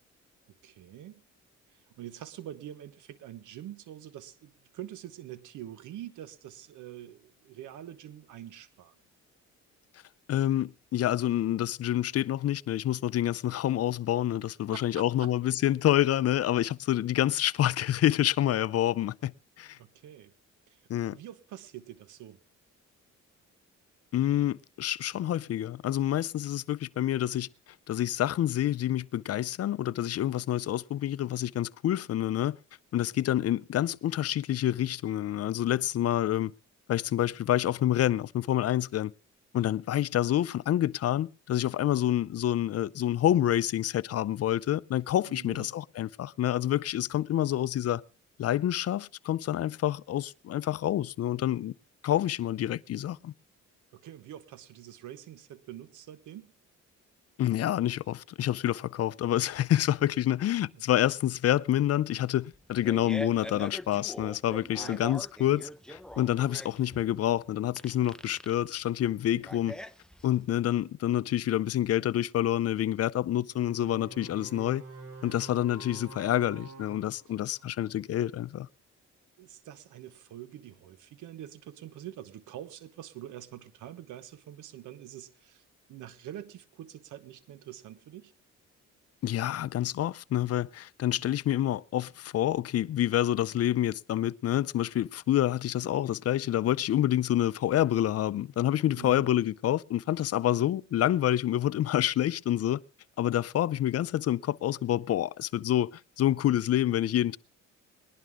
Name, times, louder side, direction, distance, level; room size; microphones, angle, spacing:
voice 1, 0.5-1.2 1.7-9.0 14.7-15.3 19.8-20.3 20.7-22.4 45.3-45.7 53.9-56.5 64.8-65.0 79.4-88.3 99.0-99.3, right 12 dB, 80° right, 1.1 m, -45 dB
voice 2, 10.3-19.3 19.6-19.8 20.9-21.2 24.1-27.5 27.9-32.6 32.9-36.5 36.9-39.1 39.5-48.0 48.4-51.7 52.0-53.3 57.4-69.8 70.2-74.8 75.2-78.7 89.2-102.8 103.2-107.4, left 12 dB, 55° left, 0.6 m, -28 dB
Fart, 62.5-70.5, left 1 dB, ahead, 0.6 m, -43 dB
sound 1, 73.5-78.0, right 2 dB, 55° right, 7.3 m, -47 dB
20.0 x 11.0 x 3.6 m
cardioid pair, 90°, 30 cm